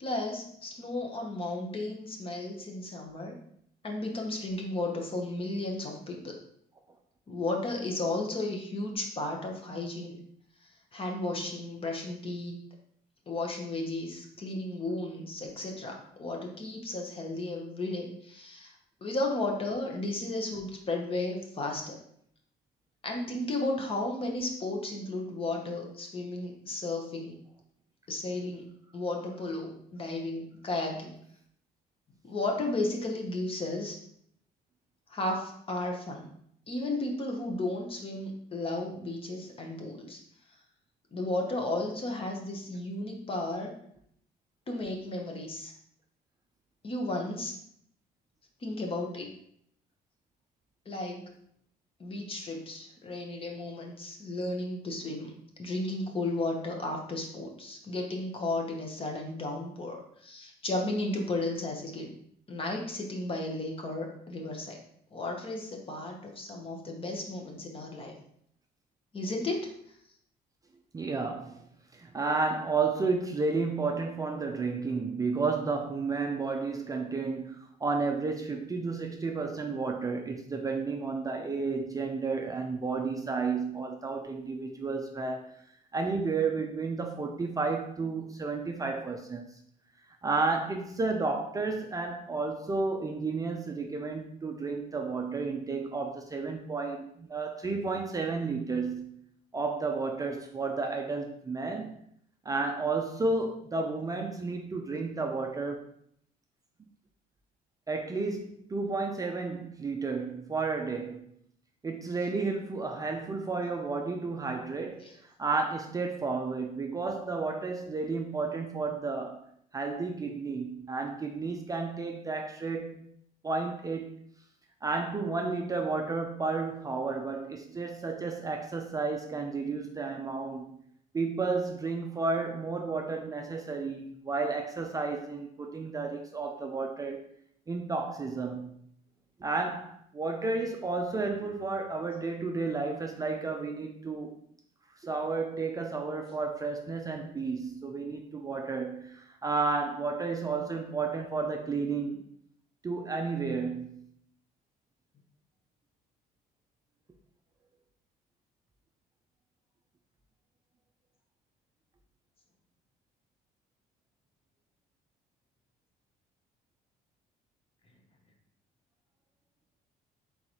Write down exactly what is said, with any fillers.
Plus, snow on mountains melts in summer and becomes drinking water for millions of people. Water is also a huge part of hygiene. Hand washing, brushing teeth, washing veggies, cleaning wounds, et cetera. Water keeps us healthy every day. Without water, diseases would spread way faster. And think about how many sports include water: swimming, surfing, sailing, water polo, diving, kayaking. Water basically gives us half our fun. Even people who don't swim love beaches and pools. The water also has this unique power to make memories. You once think about it, like beach trips, rainy day moments, learning to swim, drinking cold water after sports, getting caught in a sudden downpour, jumping into puddles as a kid, night sitting by a lake or riverside. Water is a part of some of the best moments in our life, isn't it? Yeah, and also it's really important for the drinking because the human bodies contain on average fifty to sixty percent water. It's depending on the age, gender, and body size. Although individuals were anywhere between the forty-five to seventy-five percent. And it's uh, doctors and also engineers recommend to drink the water intake of the seven point, uh, three point seven liters of the waters for the adult man, and also the women need to drink the water at least two point seven liter for a day. It's really helpful, uh, helpful for your body to hydrate and stay forward because the water is really important for the healthy kidney, and kidneys can take the extra zero point zero point eight and to one liter water per hour, but stress such as exercise can reduce the amount. People drink for more water necessary while exercising, putting the risk of the water in toxism. And water is also helpful for our day-to-day life, as like uh, we need to shower, take a shower for freshness and peace, so we need to water. And water is also important for the cleaning to anywhere.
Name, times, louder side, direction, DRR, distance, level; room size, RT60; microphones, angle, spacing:
voice 1, 0.0-3.4 3.8-6.3 7.3-10.2 10.9-12.5 13.3-18.7 19.0-22.0 23.0-27.4 28.1-28.7 28.9-31.1 32.2-34.0 35.1-36.3 36.7-40.2 41.1-43.7 44.7-45.7 46.8-47.5 48.6-49.3 50.8-51.2 52.0-62.1 62.5-64.8 65.1-68.2 69.1-69.7 115.0-115.1, left 2 dB, 35° left, 1 dB, 1.0 m, -34 dB
voice 2, 70.9-71.6 71.9-85.6 85.9-89.6 90.2-99.2 99.5-101.9 102.4-105.9 107.9-111.3 111.8-119.4 119.7-123.1 123.4-124.1 124.8-130.8 131.1-137.2 137.7-138.7 139.4-144.3 145.0-152.2 152.8-154.0, right 4 dB, 20° right, 3 dB, 0.4 m, -32 dB
3.9 x 3.8 x 3.0 m, 0.67 s
cardioid pair, 110°, 17 cm